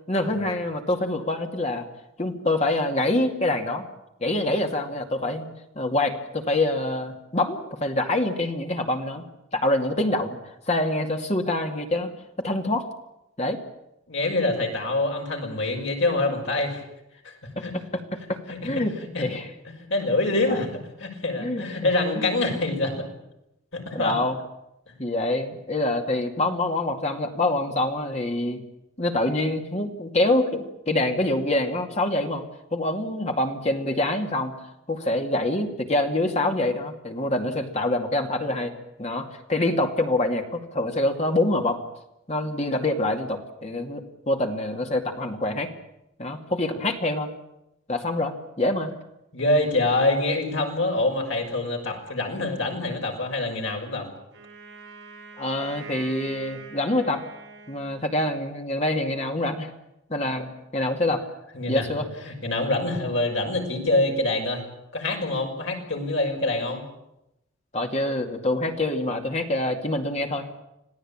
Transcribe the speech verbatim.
Năm thứ hai mà tôi phải vượt qua đó chính là chúng tôi phải ờ, gãy cái đàn đó. Gãy gãy là sao? Nghĩa là tôi phải ờ, quạt, tôi phải ờ, bấm, tôi phải rải những cái những cái hợp âm đó, tạo ra những cái tiếng động sao nghe cho xuôi tai, nghe cho nó, nó thanh thoát. Đấy. Nghe như là thầy tạo âm thanh bằng miệng vậy chứ không phải bằng tay. Cái lưỡi liếm à? Hay là cái răng cắn này sao? Đâu gì vậy, ý là thì bấm bấm bấm một xong bấm bấm xong á thì nó tự nhiên muốn kéo cái đàn, cái dụ cái đàn nó sáu giây đúng không, Phúc ấn hợp âm trên tay trái xong Phúc sẽ gãy từ trên dưới sáu giây đó thì vô tình nó sẽ tạo ra một cái âm thanh rất là hay đó. Thì liên tục trong một bài nhạc thường sẽ có bốn hợp âm, nó đi lặp đi lặp lại liên tục thì vô tình nó sẽ tạo thành một bài hát đó. Phúc chỉ cần hát theo thôi là xong rồi, dễ mà. Ghê trời, nghe yên tâm quá. Ủa mà thầy thường là tập rảnh rảnh thầy mới tập hay là ngày nào cũng tập? Ờ thì rảnh mới tập, mà thật ra là gần đây thì ngày nào cũng rảnh nên là ngày nào cũng sẽ tập. Ngày, dạ, nào, ngày nào cũng rảnh, và rảnh là chỉ chơi cái đàn thôi. Có hát luôn không? Có hát chung với cái đàn không? Có chứ, tôi hát chứ, nhưng mà tôi hát chỉ mình tôi nghe thôi.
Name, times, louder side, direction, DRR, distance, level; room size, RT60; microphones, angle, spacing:
voice 1, 0.1-1.9 2.2-3.8 4.2-5.5 5.8-9.3 9.5-10.4 10.7-12.9 13.4-13.6 17.6-19.5 20.5-20.6 21.4-22.2 23.9-24.4 25.0-28.6 29.0-32.4 32.7-34.5 34.9-38.7 39.0-41.8 42.3-45.7 46.2-47.3 47.9-48.9 55.4-57.2 57.7-59.7 60.1-61.2 61.7-62.1 67.7-70.5, left 1 dB, 30° left, 3 dB, 2.3 m, -26 dB
voice 2, 14.1-16.8 17.2-17.3 17.6-17.8 18.5-18.7 19.1-19.2 19.6-23.1 23.7-24.1 49.3-54.1 61.5-61.9 62.2-64.6 64.9-66.8, left 2 dB, 65° left, 1 dB, 6.2 m, -25 dB
Wind instrument woodwind instrument, 54.3-58.5, right 5 dB, 65° right, 5.5 m, -45 dB
26.5 x 17.0 x 8.8 m, 0.87 s
head